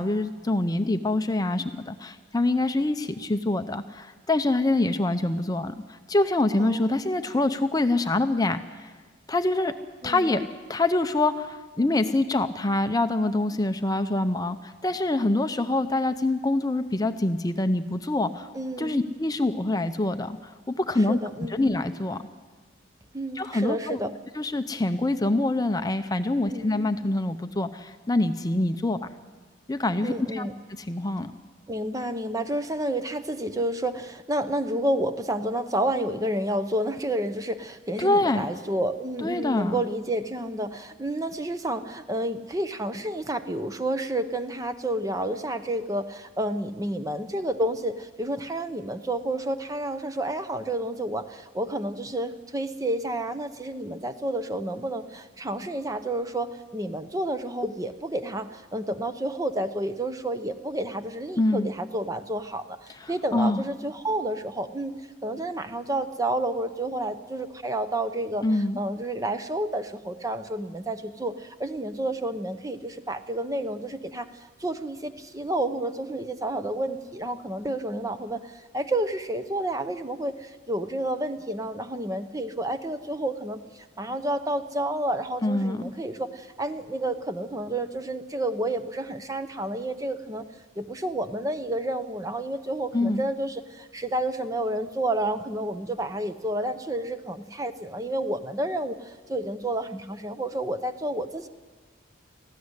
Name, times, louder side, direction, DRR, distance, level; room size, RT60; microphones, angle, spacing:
voice 1, 0.0-8.9 9.3-9.7 10.0-10.4 10.7-18.5 18.8-21.2 21.5-22.2 23.4-24.0 24.4-29.0 29.7-30.5 30.9-31.3 38.0-38.4 39.2-39.8 61.4-61.7 63.0-63.6 68.4-68.8 85.4-85.9 92.9-93.2, left 2 dB, 20° left, 9 dB, 0.5 m, -25 dB
voice 2, 6.6-7.2 10.0-10.4 18.5-19.0 21.1-21.6 23.1-24.2 26.4-26.8 30.0-30.5 31.7-64.9 65.2-90.5 90.8-101.5, right 1 dB, 15° right, 10 dB, 0.7 m, -30 dB
19.0 x 15.0 x 9.7 m, 1.4 s
head